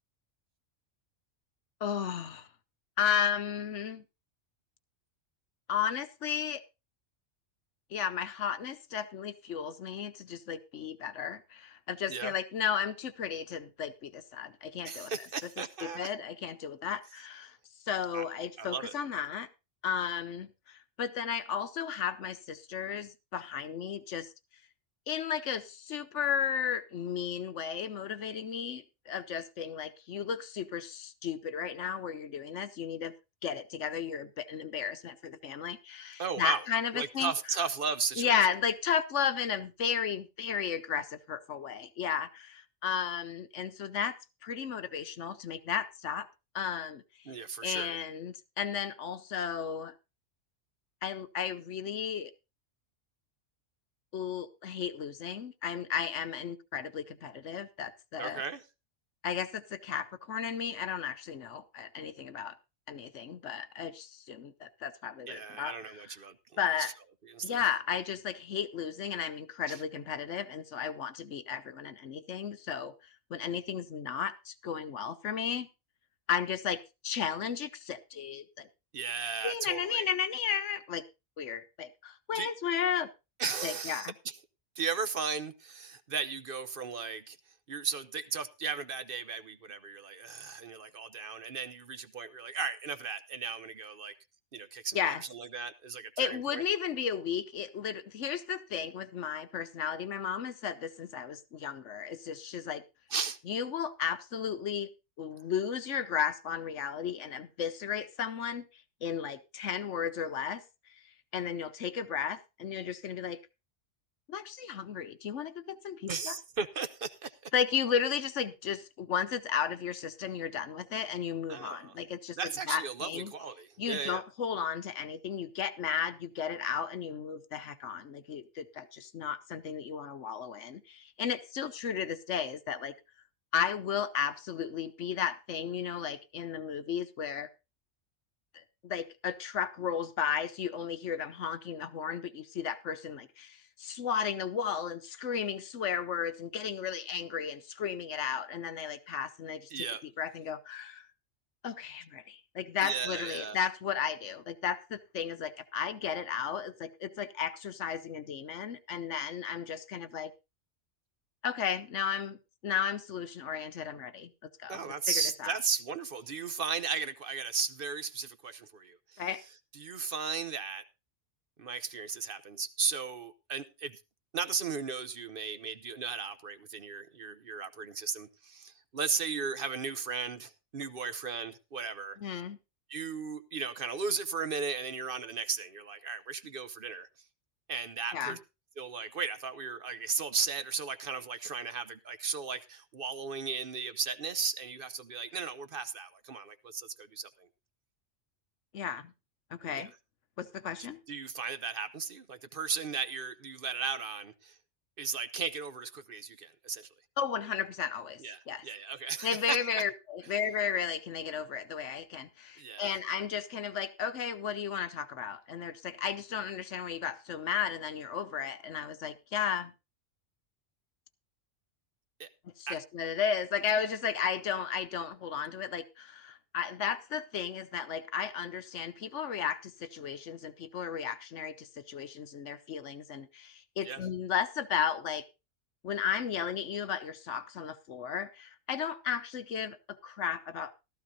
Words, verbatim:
Oh, um, honestly, yeah, my hotness definitely fuels me to just like be better. Of just be Yeah. like, no, I'm too pretty to like be this sad. I can't deal with this. This is stupid. I can't deal with that. I So I I love focus it. on that. Um, but then I also have my sisters behind me, just in like a super mean way, motivating me, of just being like, you look super stupid right now where you're doing this. You need to get it together. You're a bit an embarrassment for the family. Oh, That wow. kind of a Like thing. tough tough love Yeah, situation. like tough love in a very, very aggressive, hurtful way. Yeah. Um, and so that's pretty motivational to make that stop. Um, Yeah, for sure. and and then also I I really l- hate losing. I'm I am incredibly competitive. That's the Okay. I guess that's the Capricorn in me. I don't actually know a- anything about anything, but I just assume that that's probably what it's Yeah, I about. don't know much about like But astrology and stuff. yeah, I just like hate losing and I'm incredibly competitive. And so I want to beat everyone in anything. So when anything's not going well for me, I'm just like, challenge accepted. Like, Yeah, totally. like weird. Like, Do Wayne's World. Like, yeah. Do you ever find that you go from like you're so th- tough, you're having a bad day, bad week, whatever. You're like, "Ugh," and you're like all down, and then you reach a point where you're like, all right, enough of that, and now I'm gonna go like you know kick some butt or Yes. something like that. Is like a It turning point. wouldn't even be a week. It literally, here's the thing with my personality. My mom has said this since I was younger. It's just, she's like, you will absolutely lose your grasp on reality and eviscerate someone in like ten words or less. And then you'll take a breath and you're just going to be like, I'm actually hungry. Do you want to go get some pizza? Like you literally just like, just once it's out of your system, you're done with it and you move on. Oh, Like it's just like that's that actually a lovely thing. quality. You Yeah, yeah. don't hold on to anything. You get mad, you get it out, and you move the heck on. Like you, that, that's just not something that you want to wallow in. And it's still true to this day is that like I will absolutely be that thing, you know, like in the movies where like a truck rolls by, so you only hear them honking the horn, but you see that person like swatting the wall and screaming swear words and getting really angry and screaming it out. And then they like pass and they just take a Yeah. deep breath and go, okay, I'm ready. Like that's Yeah, literally yeah. that's what I do. Like that's the thing is like if I get it out, it's like it's like exercising a demon. And then I'm just kind of like, okay, now I'm now I'm solution oriented. I'm ready. Let's go. Oh, Let's figure that's this out. that's wonderful. Do you find I got a que- I got a s- very specific question for you. Right. Do you find that in my experience this happens? So, and if not that someone who knows you may may do, know how to operate within your your your operating system. Let's say you have a new friend, new boyfriend, whatever. Hmm. You you know kind of lose it for a minute, and then you're on to the next thing. You're like, all right, where should we go for dinner? And that Yeah. person still like, wait, I thought we were like still upset or still like kind of like trying to have the like still like wallowing in the upsetness, and you have to be like, no, no, no, we're past that. Like, come on, like let's let's go do something. Yeah. Yeah. Okay. What's the Do, question? do you find that that happens to you? Like the person that you're you let it out on is like can't get over it as quickly as you can, essentially. Oh, one hundred percent always. Yeah. Yeah. Yes. Yeah. They very, Okay. very, very, very rarely can they get over it the way I can. Yeah. And I'm just kind of like, okay, what do you want to talk about? And they're just like, I just don't understand why you got so mad and then you're over it. And I was like, yeah, Yeah. it's I, just what it is. Like I was just like, I don't, I don't hold on to it. Like I, that's the thing is that like I understand people react to situations and people are reactionary to situations and their feelings and it's yeah. less about like when I'm yelling at you about your socks on the floor, I don't actually give a crap about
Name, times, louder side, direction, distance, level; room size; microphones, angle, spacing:
voice 1, 1.8-2.5 3.0-4.0 5.7-6.6 7.9-15.1 15.8-17.6 17.9-19.5 19.8-24.3 25.1-33.1 33.4-37.3 38.2-46.3 46.5-47.0 47.6-49.9 51.0-52.3 54.1-58.4 59.2-62.6 62.9-66.0 66.6-66.9 67.4-72.9 73.3-75.7 76.3-78.7 79.4-81.0 81.4-83.1 83.6-84.1 94.9-95.2 96.2-102.8 103.5-104.9 105.2-108.6 109.0-110.6 111.3-113.4 114.3-116.4 117.5-122.4 122.7-123.3 123.8-132.9 133.5-137.5 138.5-149.8 150.2-151.1 151.6-160.3 161.4-162.4 162.6-164.3 164.6-164.8 165.4-165.6 169.2-169.4 182.2-182.6 188.1-188.4 198.7-199.1 199.5-199.9 200.4-201.0 207.2-208.2 208.5-208.6 209.2-219.7 222.6-235.2 235.8-240.7, left 8 dB, 75° left, 1.1 m, -34 dB
voice 2, 14.8-16.1 18.1-18.2 18.6-18.9 36.2-36.6 36.9-38.4 47.3-48.0 58.2-58.6 65.3-66.4 66.8-66.9 67.3-67.6 69.7-69.8 78.9-80.1 82.3-82.5 83.4-84.4 84.8-87.4 87.7-94.2 94.5-96.6 103.1-103.4 116.1-117.5 121.5-122.0 122.4-124.2 149.7-150.0 152.8-153.6 164.7-169.3 169.7-170.8 171.6-174.0 174.3-182.4 182.9-187.1 187.7-188.4 188.8-197.5 199.8-199.9 200.8-204.6 205.0-206.9 208.2-209.8 212.6-212.9 222.2-222.3 222.7-222.8 233.8-234.0, right 5 dB, 50° right, 0.9 m, -36 dB
15.0 x 13.5 x 2.8 m
omnidirectional pair, 1.2 m